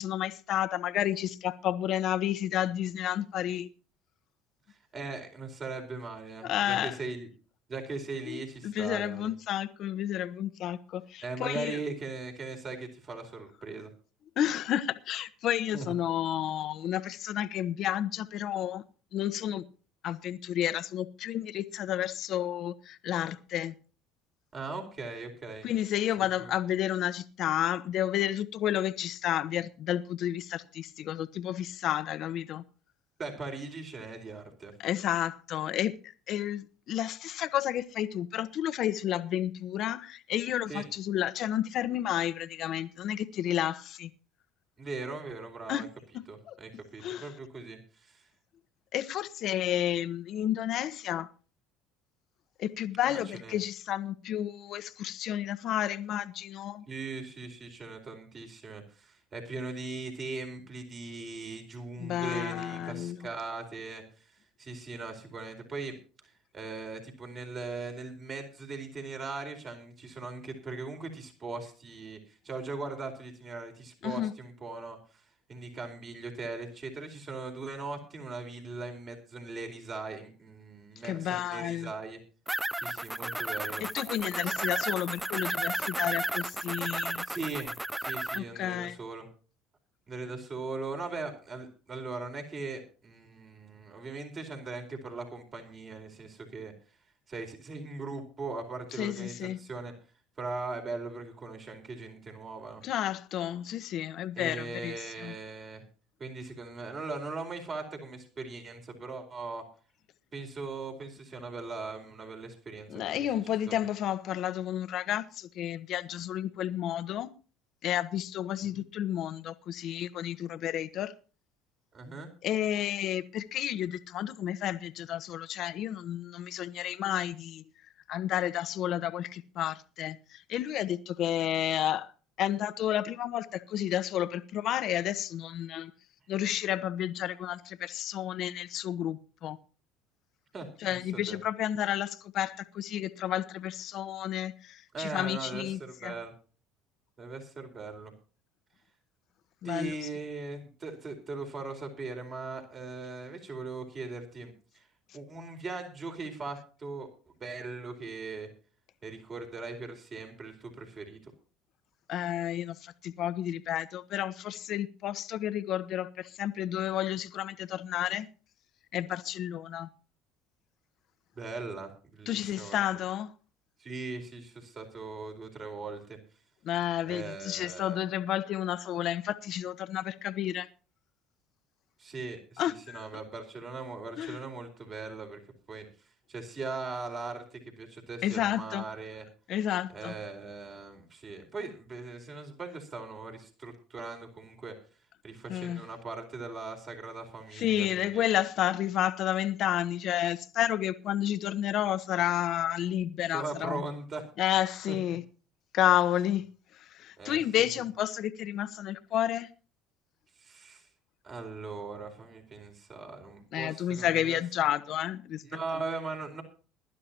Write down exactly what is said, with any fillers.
sono mai stata, magari ci scappa pure una visita a Disneyland Paris. Eh, non sarebbe male, eh. Già che Eh, sei, già che sei lì ci mi sta, piacerebbe un dai. sacco, mi piacerebbe un sacco. Eh, Poi magari che, che ne sai che ti fa la sorpresa. Poi io sono una persona che viaggia, però non sono avventuriera, sono più indirizzata verso l'arte. Ah, ok, ok. Quindi se io vado a a vedere una città, devo vedere tutto quello che ci sta di ar- dal punto di vista artistico, sono tipo fissata, capito? Beh, Parigi ce n'è di arte. Esatto, è, è la stessa cosa che fai tu, però tu lo fai sull'avventura e io lo faccio Sì, sulla... cioè non ti fermi mai praticamente, non è che ti rilassi. vero, vero, bravo, hai capito, hai capito, è proprio così. E forse in Indonesia è più Ah, bello ce perché n'è. ci stanno più escursioni da fare, immagino. Sì, sì, sì, ce n'è tantissime. È pieno di templi, di giungle, di Bello. cascate. Sì, sì, no, sicuramente. Poi, eh, tipo, nel, nel mezzo dell'itinerario c'è an- ci sono anche, perché comunque ti sposti, cioè ho già guardato l'itinerario, ti Mhm. sposti un po', no? Quindi cambi gli hotel, eccetera. Ci sono due notti in una villa in mezzo nelle risaie, Che immersa nelle bello. risaie. Sì, sì, molto E bello. tu quindi andresti da solo, per quello ti vai a affidare a questi... Sì, sì, sì, Ok. andrei da solo. Andrei da solo. No, beh, al- allora, non è che... mm, ovviamente ci andrei anche per la compagnia, nel senso che sei, sei in gruppo, a parte Sì, sì, sì. l'organizzazione, però è bello perché conosci anche gente nuova, no? Certo, sì, sì, è vero, è verissimo. E quindi secondo me, non l'ho non l'ho mai fatta come esperienza, però penso, penso sia una bella, una bella esperienza Eh, Io così, un po' ci di sto. tempo fa ho parlato con un ragazzo che viaggia solo in quel modo e ha visto quasi tutto il mondo così con i tour operator. Ah, E perché io gli ho detto, ma tu come fai a viaggiare da solo? Cioè, io non, non mi sognerei mai di andare da sola da qualche parte. E lui ha detto che eh, è andato la prima volta così da solo per provare e adesso non, non riuscirebbe a viaggiare con altre persone nel suo gruppo. Cioè, gli pensa piace te. proprio andare alla scoperta così, che trova altre persone, ci fa Eh, no, deve essere amicizia. bello. Deve essere bello. Bello, sì. Ti- te, te- te lo farò sapere, ma eh, invece volevo chiederti un, un viaggio che hai fatto bello che ricorderai per sempre, il tuo preferito. Eh, io ne ho fatti pochi, ti ripeto, però forse il posto che ricorderò per sempre e dove voglio sicuramente tornare è Barcellona. Bella, Tu ci sei bellissima Barcellona. stato? Sì, sì, ci sono stato due o tre volte. Eh, vedi, tu ci sei stato due o Eh, tre volte in una sola, infatti ci devo tornare per capire. Sì, sì, sì, no, beh, Barcellona, è mo- Barcellona è molto bella perché poi c'è sia l'arte che piace a te, sia il Esatto, mare. esatto. eh, sì. Poi, beh, se non sbaglio, stavano ristrutturando, comunque Eh. rifacendo una parte della Sagrada Famiglia, Sì, e quindi quella sta rifatta da vent'anni, cioè spero che quando ci tornerò sarà libera, sarà sarà... pronta. Eh sì, cavoli. Tu Eh sì. invece un posto che ti è rimasto nel cuore? Allora, fammi pensare, un Eh, tu mi posto che sa che mi hai resta... viaggiato, eh, No, rispetto a vabbè, me. ma no- no-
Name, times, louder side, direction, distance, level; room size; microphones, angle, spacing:
voice 1, 0.0-3.7 6.4-7.0 8.3-11.8 14.4-18.8 19.1-19.6 20.0-23.7 25.6-32.6 34.8-44.1 45.7-45.8 46.5-46.6 47.0-47.3 48.9-51.3 52.6-56.8 62.0-63.3 74.0-74.3 81.0-81.9 83.8-87.2 88.3-89.0 99.0-99.6 102.8-105.3 112.9-117.3 117.8-121.1 122.4-127.6 128.1-132.1 132.4-135.9 136.3-139.6 140.8-146.1 149.6-150.1 162.1-168.3 168.9-169.9 172.3-173.3 176.6-180.7 182.6-183.0 184.2-184.4 188.2-188.8 189.5-190.1 195.5-195.8 197.6-203.8 204.4-205.2 205.7-206.5 206.8-209.5 213.5-215.4 215.7-215.8, left 11 dB, 60° left, 1.1 m, -31 dB
voice 2, 4.7-7.3 7.7-9.3 11.2-13.9 15.7-15.9 24.5-25.7 26.4-26.5 33.2-34.7 40.7-40.8 44.8-45.9 46.3-48.3 53.1-53.5 56.9-66.0 66.2-75.2 75.5-82.2 82.7-83.8 87.2-89.3 90.1-96.7 97.3-99.9 100.4-102.8 104.4-105.8 106.2-109.6 110.3-113.4 113.7-113.8 118.7-118.8 121.9-122.3 140.5-141.4 144.9-146.3 147.2-148.1 149.6-154.9 155.1-157.1 157.4-158.5 159.0-161.3 171.4-172.8 173.8-176.2 177.1-178.0 182.0-185.4 185.7-185.9 186.3-189.2 189.9-194.7 195.2-198.2 203.3-204.2 204.9-205.2 207.2-207.4 210.4-210.9 211.2-214.4 215.4-216.4, right 3 dB, 35° right, 4.4 m, -40 dB
sound 1, 82.5-88.4, right 1 dB, 10° right, 0.5 m, -33 dB
21.5 x 11.5 x 3.0 m
supercardioid pair, 90°, 0 cm